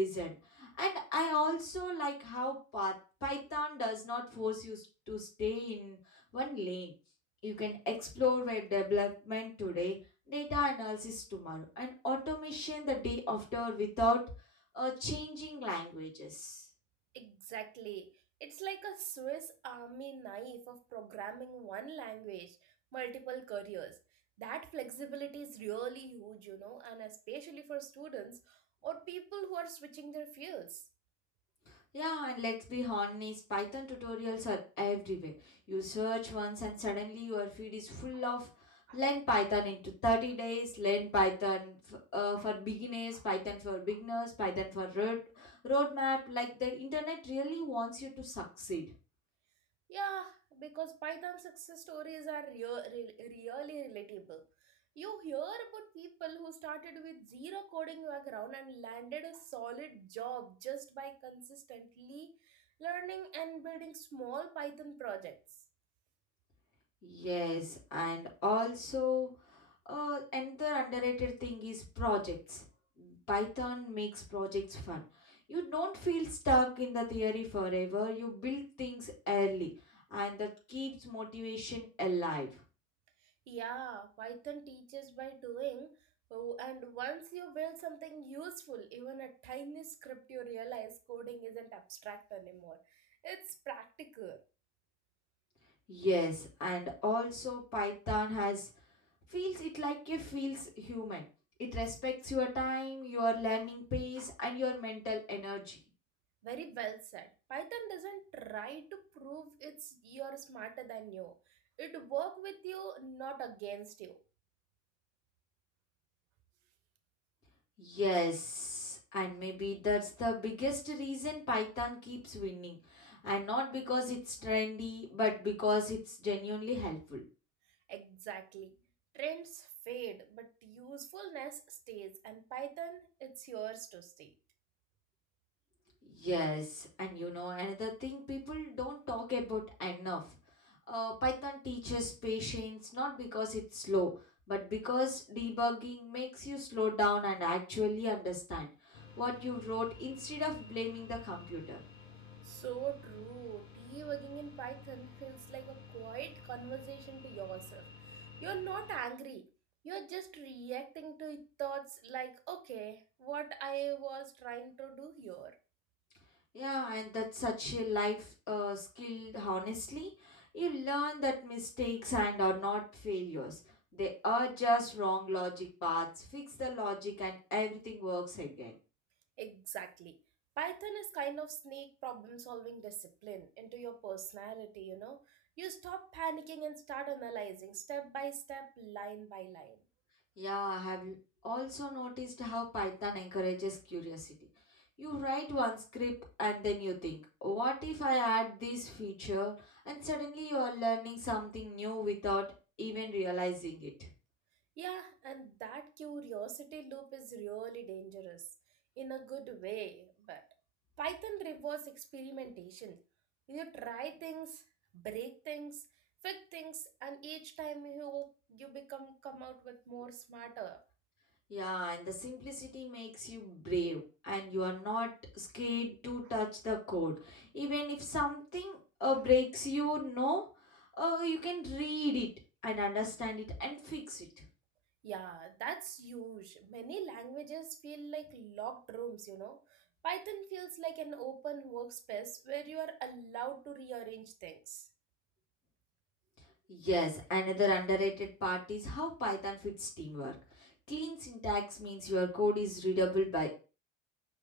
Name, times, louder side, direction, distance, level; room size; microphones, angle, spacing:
voice 1, 0.0-2.9 3.2-6.9 7.4-10.0 10.3-14.2 14.7-16.6 31.7-48.9 67.0-69.6 69.9-72.6 73.0-82.6 95.9-98.7 99.3-101.3 101.6-105.8 117.8-127.2 136.1-140.3 140.7-144.1 144.5-151.8 166.5-173.6 173.9-178.7 190.4-191.2 191.4-194.3 195.0-196.1 196.4-199.5 199.8-202.4 202.8-204.1 221.5-230.4 230.7-232.3 232.6-234.3 246.7-253.6, left 1 dB, 50° left, 2.0 m, -35 dB
voice 2, 17.1-18.1 18.4-24.0 24.4-30.8 38.1-38.2 38.9-39.0 42.4-42.5 43.1-43.2 43.9-44.0 49.9-54.4 55.0-65.4 83.5-85.9 86.3-92.8 93.2-94.4 104.2-104.3 106.4-111.4 111.8-114.2 127.9-128.7 129.1-134.3 152.4-159.4 159.8-165.5 179.4-180.2 180.6-189.8 204.8-208.5 209.0-210.4 211.0-213.0 213.5-214.6 214.9-215.8 216.2-220.8 235.0-244.9, right 9 dB, 60° right, 0.8 m, -43 dB
sound 1, 148.9-159.0, left 6 dB, 75° left, 0.8 m, -52 dB
5.9 x 2.4 x 3.3 m
figure-of-eight pair, 60°, 38 cm